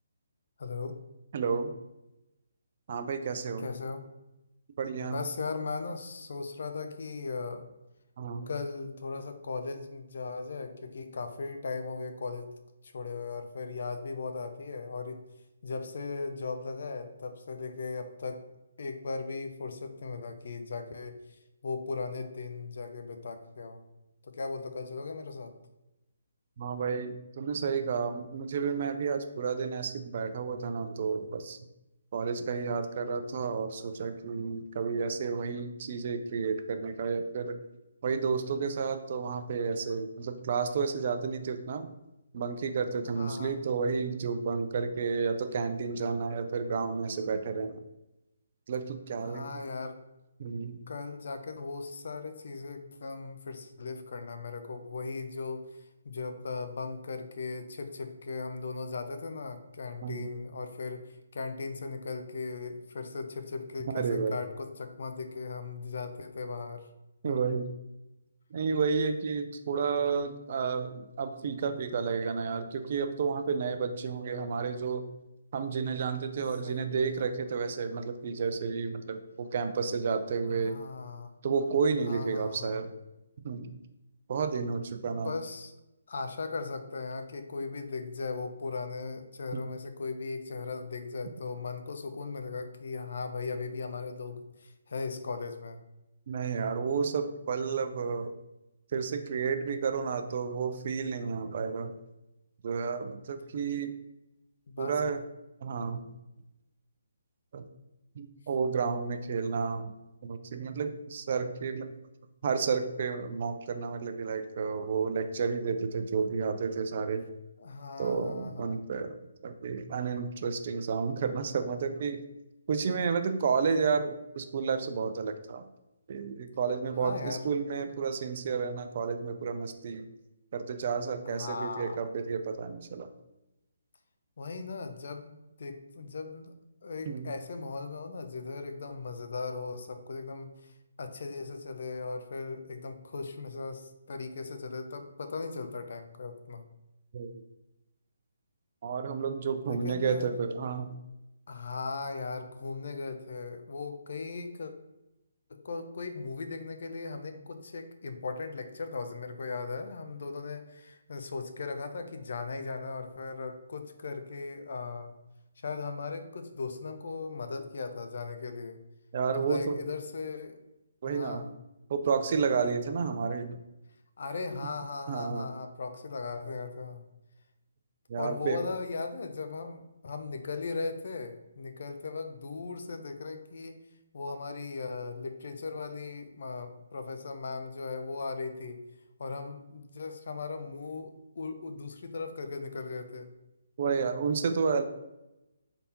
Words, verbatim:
Hello. Hello. हाँ भाई, कैसे हो? कैसे हो? बढ़िया। बस यार मैं ना सोच रहा था कि अ, हाँ। कल थोड़ा सा कॉलेज जा जाए, क्योंकि काफ़ी टाइम हो गया कॉलेज छोड़े हुए, और फिर याद भी बहुत आती है। और जब से जॉब लगा है तब से लेके अब तक एक बार भी फुर्सत नहीं मिला कि जाके वो पुराने दिन जाके बिता के आओ। तो क्या बोलते हो, कल चलोगे मेरे साथ? हाँ भाई, तुमने सही कहा। मुझे भी मैं भी आज पूरा दिन ऐसे ही बैठा हुआ था ना, तो बस कॉलेज का ही याद कर रहा था और सोचा कि कभी ऐसे वही चीज़ें क्रिएट करने का, या फिर वही दोस्तों के साथ। तो वहाँ पे ऐसे मतलब क्लास तो ऐसे जाते नहीं थे उतना, बंक ही करते थे हाँ मोस्टली। हाँ। तो वही जो बंक करके या तो कैंटीन जाना या फिर ग्राउंड में ऐसे बैठे रहना, मतलब कि क्या है। हाँ यार, हम्म। कल जाकर वो सारी चीजें एकदम फिर से लिव करना है मेरे को। वही जो जब बंक करके छिप छिप के हम दोनों जाते थे ना हाँ। कैंटीन, और फिर कैंटीन से निकल के फिर से छिप छिप के अरे कैसे गार्ड को चकमा दे के हम जाते थे बाहर। वही। नहीं, वही है कि थोड़ा आ, अब फीका फीका लगेगा ना यार, क्योंकि अब तो वहाँ पे नए बच्चे होंगे हमारे, जो हम जिन्हें जानते थे और जिन्हें सही। देख रखे थे वैसे, मतलब कि जैसे ही मतलब वो कैंपस से जाते हुए, हाँ तो वो कोई नहीं हाँ दिखेगा हाँ अब हाँ। शायद। हम्म, बहुत दिन हो चुका ना। बस आशा कर सकते हैं यार कि कोई भी दिख जाए, वो पुराने चेहरों में से कोई भी एक चेहरा दिख जाए तो मन को सुकून मिलेगा कि हाँ भाई, अभी भी हमारे लोग हैं इस कॉलेज में। नहीं यार, वो सब पल अब फिर से क्रिएट भी करो ना तो वो फील नहीं आ पाएगा, जो यार मतलब कि बात पूरा। सही है। हाँ। वो ग्राउंड में खेलना, मतलब सर के हर सर पे मॉक करना, मतलब कि लाइक वो लेक्चर ही देते थे जो भी आते थे सारे। तो हाँ हाँ उन हाँ। पे मतलब कि अनइंटरेस्टिंग साउंड करना सब, मतलब कि कुछ ही में, मतलब कॉलेज यार स्कूल लाइफ से बहुत अलग था। कॉलेज में हाँ बहुत, यार। स्कूल में पूरा सिंसियर है ना, कॉलेज में पूरा मस्ती करते। चार साल कैसे बीत गए, कब हाँ बीत गए, पता नहीं चला। वही ना, जब देख जब एक हम्म। ऐसे माहौल में हो ना जिधर एकदम मजेदार हो, सब कुछ एकदम अच्छे जैसे चले, और फिर एकदम खुश मिजाज तरीके से चले, तब पता नहीं चलता टाइम का उतना। और हम लोग जो घूमने लेकिन गए थे यार, फिर, हाँ। हाँ यार घूमने गए थे वो कई क- को, कोई मूवी देखने के लिए हमने कुछ एक इम्पोर्टेंट लेक्चर था उस दिन, मेरे को याद है हम दोनों ने सोच के रखा था कि जाना ही जाना है, और फिर कुछ करके आ, शायद हमारे कुछ दोस्तों को मदद किया था जाने के लिए। यार तो वो लाइक तो इधर से। वही ना, हाँ। वो प्रॉक्सी लगा लिए थे ना हमारे। अरे हाँ हाँ हाँ हाँ हाँ। हाँ, प्रॉक्सी लगा दिया था। और यार वो पे। वाला याद है जब हम हम निकल ही रहे थे, निकलते वक्त दूर से देख रहे कि वो हमारी लिटरेचर वाली प्रोफेसर मैम जो है वो आ रही थी, और हम जस्ट हमारा मुंह उ- उ- दूसरी तरफ करके निकल गए थे। वही यार, उनसे तो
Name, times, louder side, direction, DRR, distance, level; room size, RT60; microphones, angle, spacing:
voice 1, 0.6-1.0 3.6-4.1 5.0-7.6 8.5-12.5 12.8-15.2 15.6-18.4 18.8-23.9 24.2-25.5 43.1-43.5 49.2-49.9 50.9-66.9 67.2-67.4 76.6-76.9 80.5-81.4 82.0-82.8 85.0-85.7 86.1-95.8 104.7-105.2 117.6-118.8 127.0-127.5 131.3-132.0 134.4-136.5 136.8-140.7 141.0-146.7 149.7-150.3 151.5-154.7 155.5-165.2 165.6-168.8 169.4-170.6 171.1-171.5 174.2-177.0 178.2-183.8 184.1-188.8 189.2-193.3, left 4 dB, 60° left, 7 dB, 0.5 m, -38 dB
voice 2, 1.3-1.7 2.9-3.7 4.8-5.2 8.2-8.5 26.6-31.6 32.1-37.6 38.0-41.9 42.3-47.8 48.7-49.5 50.4-50.8 60.0-60.3 63.9-64.4 67.2-67.7 68.5-75.1 75.5-80.8 81.4-82.9 83.4-83.8 84.3-85.3 89.5-89.6 96.3-98.3 98.9-101.9 102.6-103.9 104.8-105.2 105.6-106.1 107.5-107.7 108.2-109.9 110.2-111.9 112.4-117.3 118.0-119.2 119.4-122.2 122.7-125.7 126.1-130.0 130.5-133.1 137.1-137.3 147.1-147.3 148.8-151.0 169.1-169.8 171.0-171.4 171.9-173.6 175.1-175.5 178.1-178.6 193.8-194.8, right 5 dB, 45° right, 8 dB, 0.4 m, -31 dB
4.0 x 3.4 x 2.8 m, 0.93 s
figure-of-eight pair, 145°, 0 cm